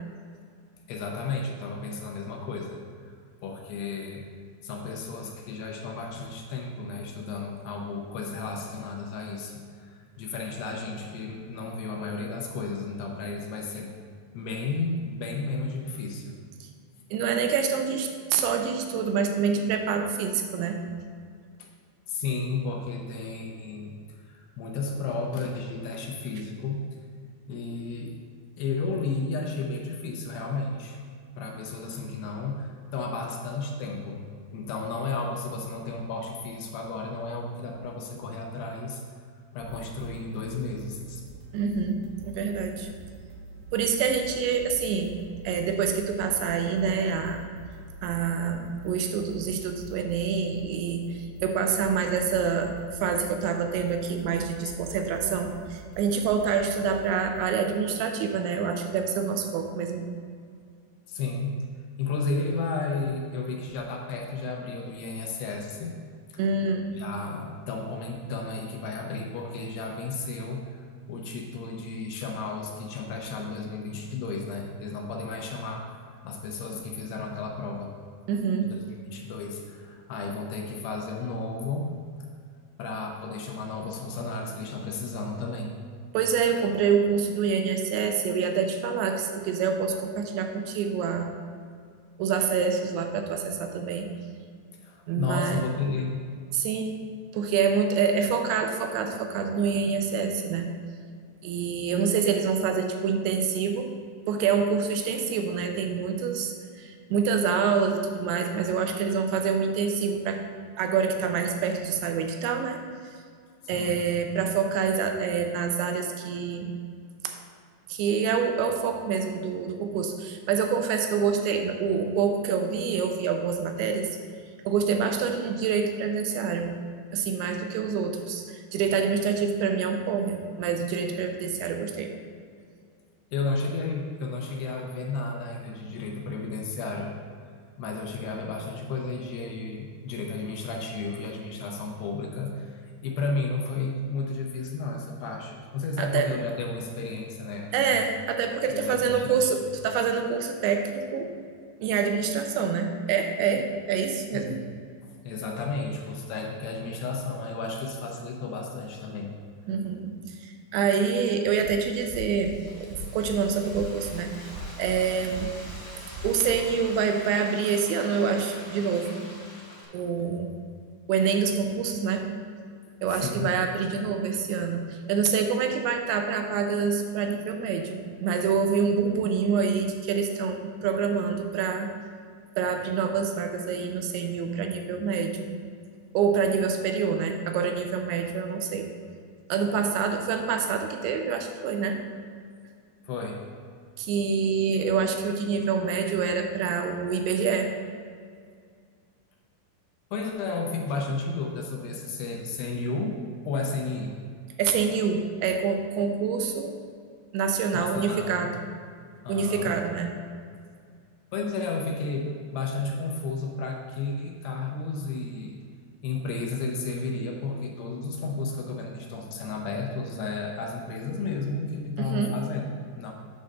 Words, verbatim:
Exatamente, eu estava pensando a mesma coisa, porque são pessoas que já estão há bastante tempo, né, estudando algo, coisas relacionadas a isso, diferente da gente que não viu a maioria das coisas, então para eles vai ser bem, bem menos difícil. E não é nem questão de, só de estudo, mas também de preparo físico, né? Sim, porque tem muitas provas de teste físico e eu li e achei bem difícil, realmente, para pessoas assim que não estão há bastante tempo. Então não é algo, se você não tem um porte físico agora, não é algo que dá para você correr atrás para construir em dois meses. Uhum, é verdade. Por isso que a gente, assim, é, depois que tu passar aí, né, a, a, o estudo, os estudos do Enem e eu passar mais essa fase que eu estava tendo aqui, mais de desconcentração, a gente voltar a estudar para a área administrativa, né? Eu acho que deve ser o nosso foco mesmo. Sim, inclusive vai, eu vi que já está perto de abrir o I N S S, hum. Já estão comentando aí que vai abrir porque já venceu o título de chamar os que tinham prestado em dois mil e vinte e dois, né? Eles não podem mais chamar as pessoas que fizeram aquela prova uhum. de dois mil e vinte e dois. Aí vão ter que fazer um novo para poder chamar novos funcionários que eles estão precisando também. Pois é, eu comprei o curso do I N S S, eu ia até te falar que se tu quiser eu posso compartilhar contigo a, os acessos lá para tu acessar também. Nossa, Mas, eu vou querer. Sim, porque é, muito, é, é focado, focado, focado no I N S S, né? E eu não sei se eles vão fazer tipo intensivo, porque é um curso extensivo, né? Tem muitos, muitas aulas e tudo mais, mas eu acho que eles vão fazer um intensivo para agora que está mais perto de sair o edital, né? É, para focar é, nas áreas que, que é, o, é o foco mesmo do, do concurso. Mas eu confesso que eu gostei, o, o pouco que eu vi, eu vi algumas matérias, eu gostei bastante de direito previdenciário, assim, mais do que os outros. Direito administrativo para mim é um porre, mas o direito previdenciário eu gostei. Eu não cheguei, eu não cheguei a ver nada ainda de direito previdenciário, mas eu cheguei a ver bastante coisa de direito administrativo e administração pública. E pra mim não foi muito difícil não, essa parte. Não sei se até porque eu já tenho uma experiência, né? É, até porque tu tá fazendo curso, tu tá fazendo curso técnico em administração, né? É, é, é isso mesmo. Exatamente, curso técnico em administração. Eu acho que isso facilitou bastante também. Uhum. Aí eu ia até te dizer, continuando sobre o concurso, né? É, o C N U vai, vai abrir esse ano, eu acho, de novo. O, o Enem dos concursos, né? Eu acho Sim. que vai abrir de novo esse ano. Eu não sei como é que vai estar para vagas para nível médio, mas eu ouvi um burburinho aí de que eles estão programando para abrir novas vagas aí no C N U para nível médio. Ou para nível superior, né? Agora nível médio eu não sei. Ano passado, foi ano passado que teve? Eu acho que foi, né? Foi. Que eu acho que o de nível médio era para o I B G E. Pois é, eu fico bastante em dúvida sobre esse C N U ou S N I. É C N U, é Concurso Nacional Unificado. Ah. Unificado, né? Pois é, eu fiquei bastante confuso para que cargos e empresas ele serviria, porque todos os concursos que eu estou vendo que estão sendo abertos, é as empresas mesmo que estão uhum. fazendo. Não,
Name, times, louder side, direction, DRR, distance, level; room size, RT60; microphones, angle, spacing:
voice 1, 0.9-2.8 3.1-3.2 3.4-4.2 4.6-13.9 14.3-16.4 21.6-21.7 22.1-23.9 24.3-26.8 27.5-28.1 28.6-31.0 31.4-34.3 34.5-39.0 39.5-41.2 61.1-61.6 62.0-65.9 66.3-66.4 66.9-77.9 78.6-82.0 82.8-85.8 94.8-96.3 113.7-114.0 133.3-137.1 137.8-148.0 148.7-149.6 154.3-154.6 155.0-159.4 173.1-173.5 193.0-193.4 200.1-204.1 207.7-208.5 209.2-209.7 211.3-215.6 216.0-223.1, left 3 dB, 75° left, 1 dB, 2.8 m, -33 dB
voice 2, 17.1-20.8 41.5-42.9 43.7-45.2 45.4-47.4 48.0-52.7 53.0-60.1 66.4-67.0 78.3-78.7 86.1-91.3 92.2-94.1 95.1-95.6 96.5-96.9 97.3-100.7 101.4-103.9 104.3-110.4 110.8-112.8 113.7-116.7 117.9-124.1 124.7-126.7 127.1-132.1 146.0-146.3 147.7-151.3 151.8-154.6 159.7-160.1 160.4-164.3 164.8-165.5 166.2-169.1 169.9-170.5 171.1-172.2 173.0-181.9 182.6-185.6 186.1-188.9 189.5-192.0 194.0-197.7 204.6-206.7 207.3-208.5 209.3-210.1 222.0-222.3, right 6 dB, 90° right, 5 dB, 3.1 m, -26 dB
sound 1, 39.6-57.4, right 2 dB, 75° right, 2.0 m, -45 dB
sound 2, 161.5-161.7 162.1-162.5 162.9-163.3 163.7-164.1 164.5-164.9 165.3-165.7 166.1-166.5, right 4 dB, 55° right, 2.6 m, -41 dB
Frying (food), 162.0-169.8, left 1 dB, 55° left, 0.7 m, -45 dB
8.5 x 3.9 x 6.5 m, 2.2 s
omnidirectional pair, 5.1 m